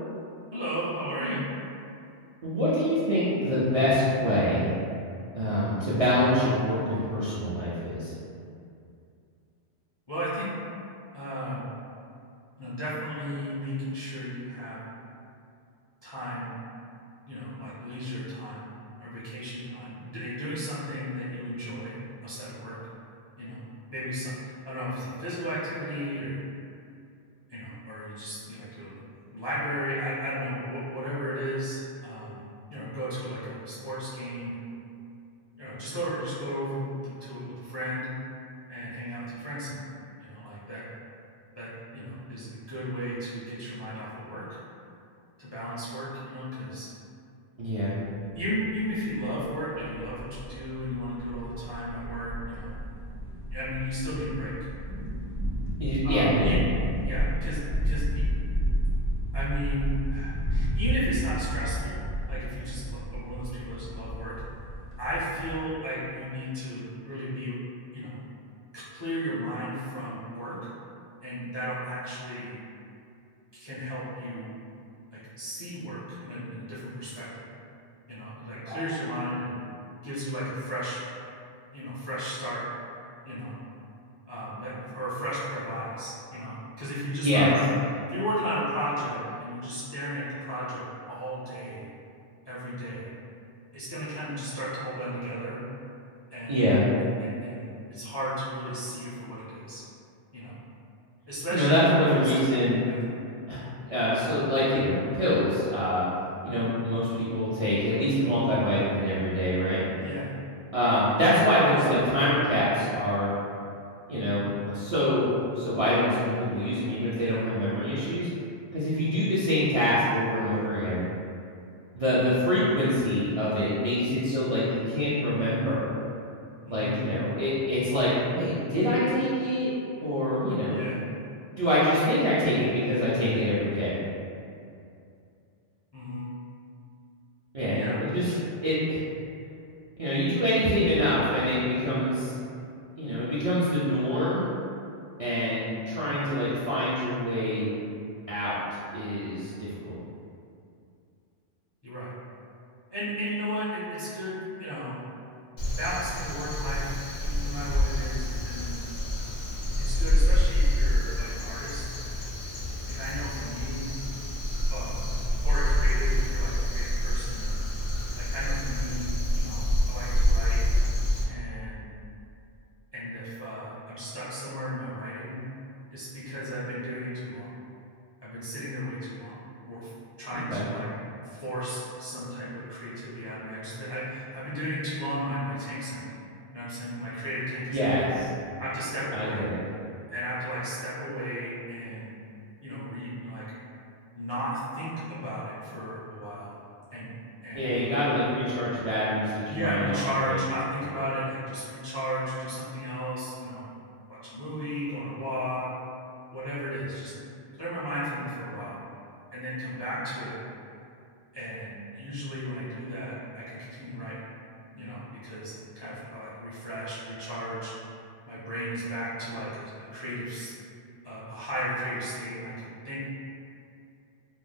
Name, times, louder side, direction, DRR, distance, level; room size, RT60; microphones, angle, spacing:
voice 1, 0.5-1.4 10.1-10.5 11.1-11.6 12.6-14.8 16.0-16.5 17.3-18.7 19.0-22.8 23.4-23.6 23.9-26.4 27.5-28.9 29.3-32.4 32.7-34.6 35.6-38.1 38.7-39.9 40.2-40.8 41.6-44.4 45.4-46.9 48.4-52.7 53.5-54.5 56.0-56.6 57.0-58.2 59.3-62.0 62.3-64.3 65.0-67.6 67.9-68.2 68.7-70.6 71.2-72.6 73.5-74.5 75.1-77.4 78.1-79.6 80.0-81.0 81.7-82.6 83.2-83.6 84.3-87.6 88.1-91.9 92.5-93.1 93.7-95.6 96.3-96.7 97.0-99.8 100.3-100.6 101.3-102.3 102.9-103.0 108.1-108.5 110.0-110.3 117.2-117.4 118.9-119.2 126.6-127.0 130.7-131.0 135.9-136.3 137.7-138.0 138.2-138.4 151.8-152.1 152.9-155.0 155.7-157.0 157.2-158.8 159.8-161.8 162.8-163.9 164.7-165.0 165.4-167.5 168.2-169.1 169.3-170.6 171.3-171.9 172.9-175.4 175.9-177.5 178.2-179.9 180.2-180.9 181.2-186.2 186.5-188.1 188.6-189.4 190.1-192.1 192.6-193.5 194.1-196.5 196.9-197.1 197.4-197.9 199.5-203.7 204.1-205.7 206.3-207.2 207.6-208.8 209.3-210.4 211.3-214.2 214.7-217.7 218.3-220.5 221.0-223.0, equal, 40° left, -11 dB, 0.4 m, -34 dB
voice 2, 2.4-4.7 5.3-8.1 47.6-47.9 55.8-56.5 78.7-78.8 87.2-87.5 96.5-96.8 101.5-102.8 103.5-106.0 106.4-109.8 110.7-113.3 114.1-118.3 118.7-121.0 122.0-125.9 126.7-129.7 130.0-130.8 131.6-134.0 137.5-138.3 138.6-139.0 140.0-142.3 143.0-144.5 145.2-147.7 148.3-150.0 180.3-180.7 187.7-188.3 189.1-189.6 197.5-200.4, left 1 dB, 50° right, -11 dB, 0.4 m, -25 dB
sound 1, 49.8-65.6, equal, 90° right, 1.0 m, -31 dB
Crow, 155.6-171.2, left 1 dB, 70° left, 0.8 m, -26 dB
2.6 x 2.0 x 3.3 m, 2.5 s
omnidirectional pair, 1.2 m